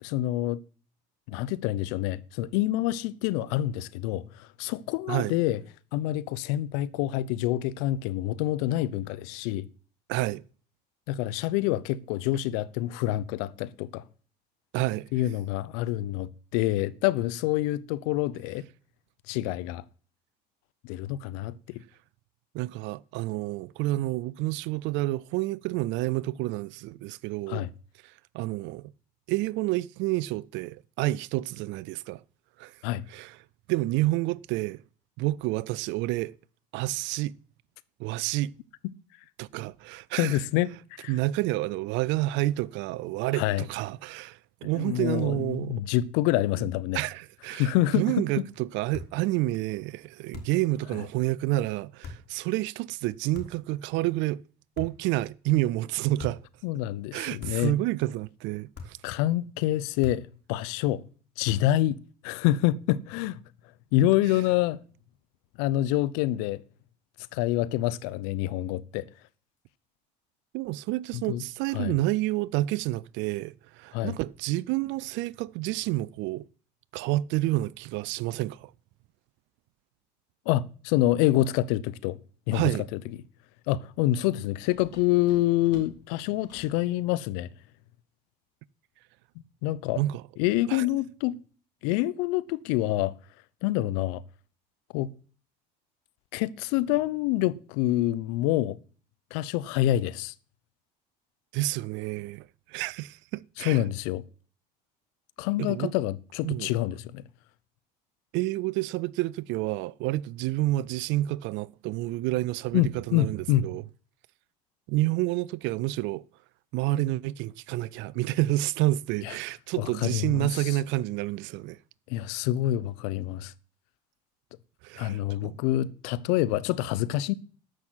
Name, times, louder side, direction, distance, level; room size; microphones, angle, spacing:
voice 1, 0.0-0.6 1.3-5.6 5.9-9.7 11.1-14.0 15.1-18.6 19.3-19.8 20.9-21.8 27.5-27.7 32.8-33.0 40.2-40.7 41.0-41.1 43.3-43.6 44.7-47.0 47.5-48.1 56.6-57.7 59.0-61.0 61.4-62.0 62.2-63.4 63.9-64.8 65.6-66.6 67.3-69.1 71.1-71.4 71.7-72.0 73.9-74.2 80.5-82.2 82.5-82.6 83.7-87.5 89.6-90.0 90.4-91.3 91.8-93.1 93.6-94.2 94.9-95.1 96.3-98.8 99.3-100.3 103.6-104.2 105.4-107.2 112.7-113.7 119.2-119.3 119.8-120.8 122.1-123.5 125.0-127.3, left 14 dB, 70° left, 0.8 m, -27 dB
voice 2, 10.1-10.4 14.7-15.1 22.5-27.7 28.0-28.9 29.3-32.2 32.6-32.7 33.1-33.4 33.7-34.8 35.2-36.3 36.7-37.4 38.0-38.5 39.4-40.4 41.1-45.8 46.6-46.7 46.9-54.4 54.8-56.4 57.1-59.0 70.5-76.5 76.9-78.7 82.5-82.9 90.0-90.2 90.7-90.9 101.5-103.8 105.6-105.9 106.4-106.7 108.3-113.8 114.9-116.2 116.7-121.8 124.8-125.6, right 17 dB, 60° right, 0.6 m, -29 dB
sound 1, 48.9-49.2 50.3-50.7 52.0-52.3 53.3-53.7 54.7-55.1 56.2-56.5 57.4-57.8 58.7-59.1 60.0-60.4 61.4-61.8, left 4 dB, 55° left, 4.2 m, -42 dB
coffee pot, 82.5-82.9 84.7-86.8, left 4 dB, 90° left, 3.3 m, -52 dB
13.0 x 6.2 x 8.0 m
hypercardioid pair, 70°, 21 cm